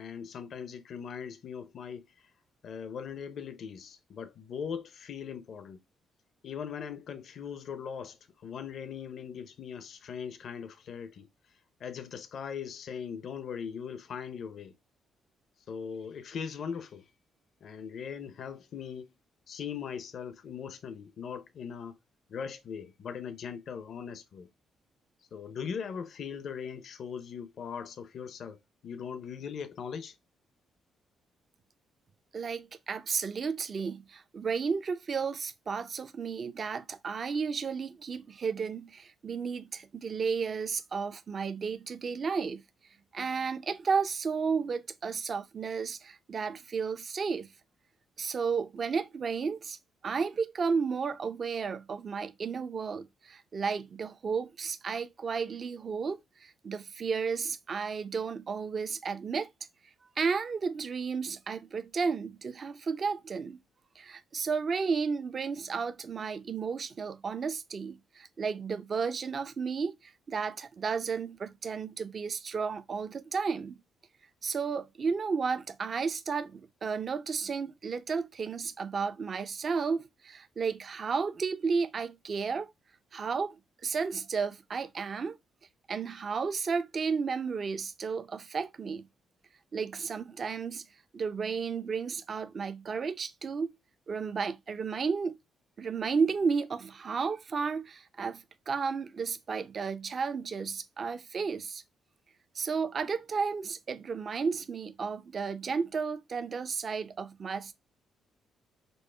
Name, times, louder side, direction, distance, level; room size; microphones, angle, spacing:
voice 1, 0.0-2.3 2.6-5.8 6.4-11.3 11.8-14.7 15.7-17.1 17.6-19.1 19.5-22.0 22.3-24.5 25.3-28.6 28.8-30.2, left 7 dB, 65° left, 0.6 m, -40 dB
voice 2, 32.3-42.6 43.1-47.5 48.2-49.8 50.0-59.5 60.2-63.6 64.0-73.8 74.4-82.7 83.1-85.4 85.9-89.1 89.7-90.9 91.1-93.7 94.1-95.4 95.8-101.8 102.5-107.7, right 5 dB, 45° right, 0.5 m, -33 dB
5.4 x 2.0 x 4.2 m
cardioid pair, 85°, 0 cm